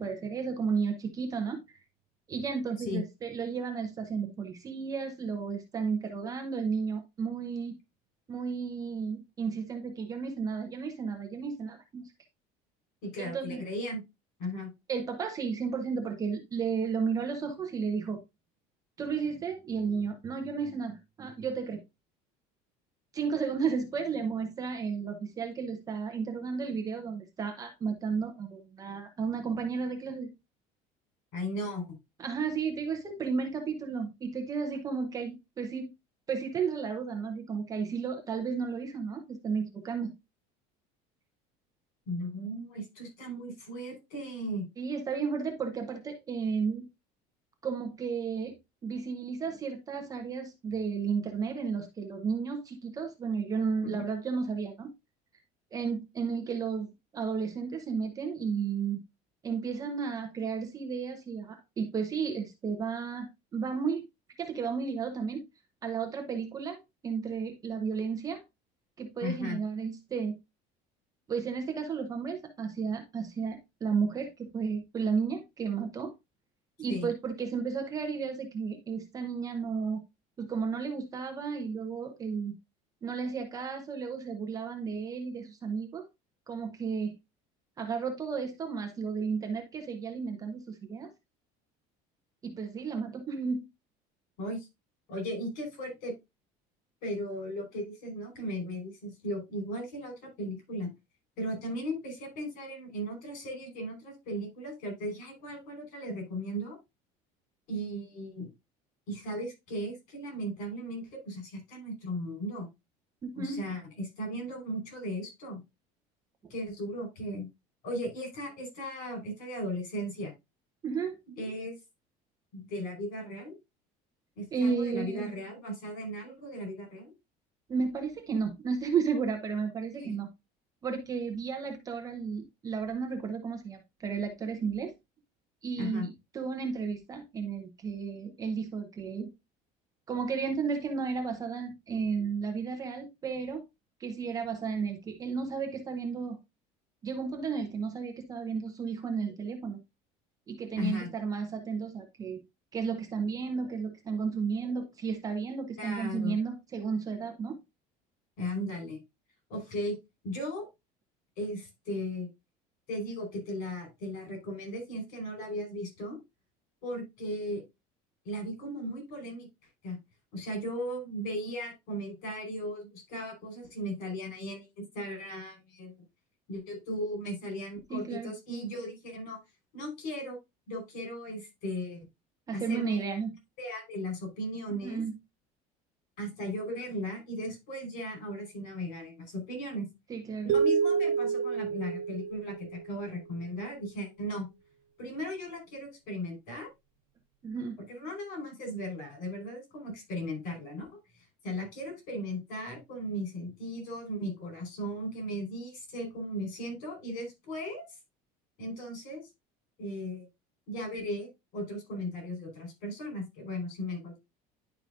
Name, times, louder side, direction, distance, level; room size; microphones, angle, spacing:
voice 1, 0.0-1.8 2.3-7.7 8.3-12.1 13.2-13.6 14.9-18.2 19.0-21.8 23.1-30.3 32.2-35.9 36.3-40.1 44.8-46.9 47.6-48.6 48.8-54.9 55.7-59.0 59.4-63.3 63.5-64.0 64.4-65.4 65.8-68.4 69.0-70.4 71.3-76.1 76.8-80.0 80.4-82.6 83.0-86.1 86.5-87.1 87.8-91.1 92.4-93.6 113.2-113.6 120.8-121.2 124.5-125.3 127.7-130.3 130.8-134.9 135.6-139.3 140.1-143.6 144.0-146.4 147.0-149.8 150.5-152.4 152.7-157.6 177.9-178.3 182.5-183.3 184.8-185.2 190.1-190.5 197.4-197.8, right 5 dB, 20° right, 0.8 m, -33 dB
voice 2, 13.0-14.0 14.4-14.7 31.3-32.0 42.1-44.7 53.8-54.0 69.2-69.6 76.9-77.1 94.4-94.7 95.1-96.1 97.0-100.9 101.4-106.8 107.7-108.5 109.1-112.7 113.3-115.6 116.5-117.5 117.8-120.3 121.4-121.7 122.5-123.6 124.4-127.1 130.0-130.2 135.8-136.1 150.7-151.1 155.8-156.4 158.4-159.0 159.5-160.0 160.2-160.7 161.4-162.3 162.9-166.2 166.8-167.6 168.2-169.5 169.8-170.0 170.3-175.9 176.5-179.4 179.7-180.4 180.7-182.1 182.5-183.0 183.6-185.0 186.2-189.9 190.4-194.5 195.0-196.7 197.9-200.9 201.4-207.8 208.6-209.2 209.8-210.3 210.7-214.2, equal, 55° left, 4.6 m, -37 dB
sound 1, 190.5-193.1, right 6 dB, 65° right, 0.6 m, -28 dB
10.5 x 4.9 x 2.5 m
cardioid pair, 180°, 17 cm